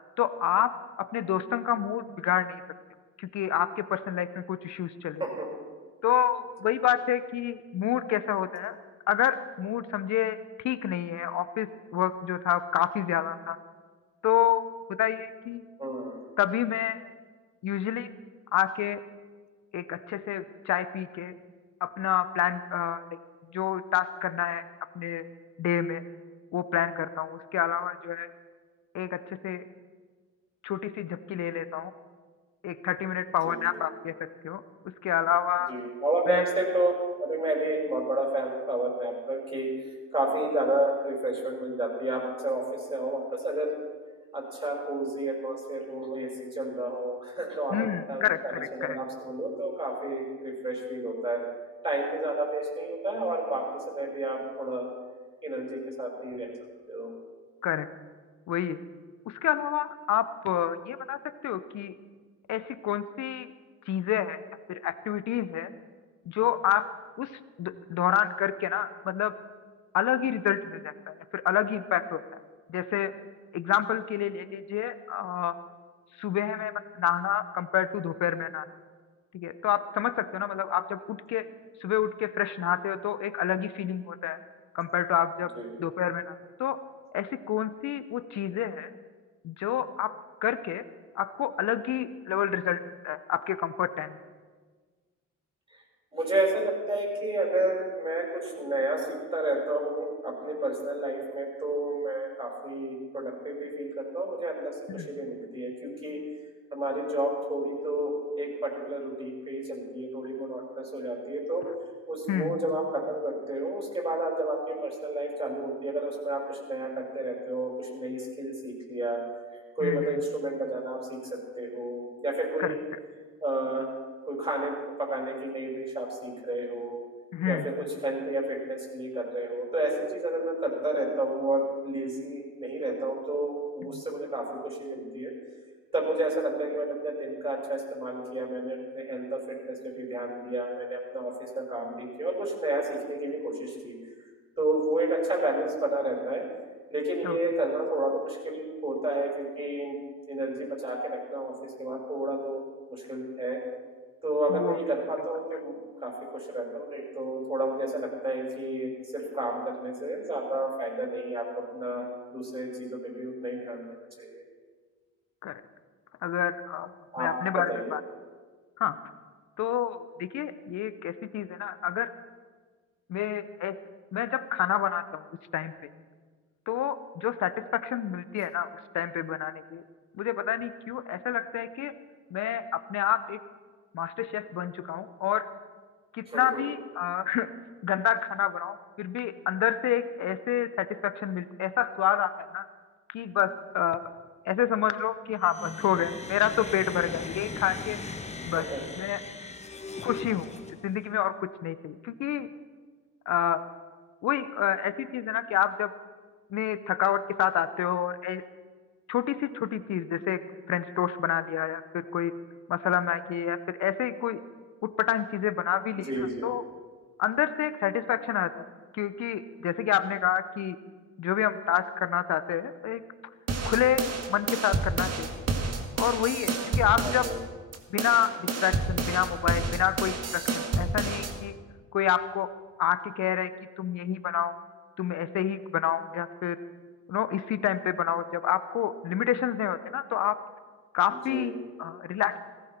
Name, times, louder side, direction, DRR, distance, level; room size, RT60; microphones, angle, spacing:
voice 1, 0.2-2.6 3.2-5.2 6.0-8.8 9.1-10.4 10.6-13.6 14.2-14.7 15.0-15.6 16.4-17.1 17.6-18.1 18.5-19.0 19.7-21.3 21.8-23.0 23.5-24.6 24.9-25.2 25.6-26.0 26.5-28.3 28.9-29.6 30.6-31.9 32.6-34.1 34.4-34.6 35.0-35.7 36.3-36.5 47.7-49.0 57.6-57.9 58.5-58.8 59.3-61.9 62.5-63.5 63.9-64.4 64.7-65.7 66.3-66.8 67.2-67.3 67.6-69.3 69.9-72.2 72.7-73.1 73.5-75.5 76.2-78.6 79.3-81.5 81.8-84.4 84.7-85.5 85.8-86.3 86.6-86.8 87.1-88.9 89.4-90.2 90.4-90.8 91.1-94.2 104.9-105.1 112.3-112.6 119.8-120.1 122.6-122.7 127.3-127.7 147.2-147.4 154.5-154.8 165.4-165.6 166.2-166.9 167.2-168.0 168.8-169.0 169.6-172.1 173.1-173.7 174.1-175.2 175.5-175.7 176.7-178.7 178.9-179.8 180.1-181.9 182.3-183.4 183.9-185.5 186.1-187.5 187.8-192.7 193.1-194.1 194.5-198.0 198.4-198.7 199.0-199.2 200.0-200.5 200.8-201.3 201.6-202.5 203.3-203.7 204.2-205.9 206.5-208.4 209.1-210.4 210.7-212.3 212.7-214.4 214.8-216.1 216.4-216.6 217.2-218.7 218.9-220.8 221.2-223.0 223.6-225.4 226.0-227.3 227.9-231.5 231.9-232.5 232.8-233.5 233.8-234.6 235.0-236.6 237.1-240.4 240.9-241.5 241.8-242.4, left 11 dB, 75° left, 14 dB, 0.8 m, -28 dB
voice 2, 15.8-16.2 33.4-33.8 35.7-36.9 37.2-39.7 40.1-43.7 44.3-51.4 51.8-54.9 55.4-56.5 56.9-57.1 85.5-85.8 96.1-106.2 106.7-111.7 112.1-119.2 119.8-122.8 123.4-123.8 124.3-127.0 127.5-135.3 135.9-144.0 144.6-146.5 146.9-150.0 150.3-152.6 152.9-153.6 154.2-163.8 164.2-164.4 167.1-167.9 186.3-186.6 198.5-198.8 216.0-216.5 227.0-227.4 241.3-241.5, right 1 dB, 20° right, -1 dB, 5.7 m, -31 dB
sound 1, 195.4-201.1, left 4 dB, 20° left, 1.0 m, -39 dB
sound 2, 223.5-227.3 227.7-231.3, right 3 dB, 55° right, 1.9 m, -30 dB
17.5 x 15.0 x 4.4 m, 1.5 s
cardioid pair, 90°, 30 cm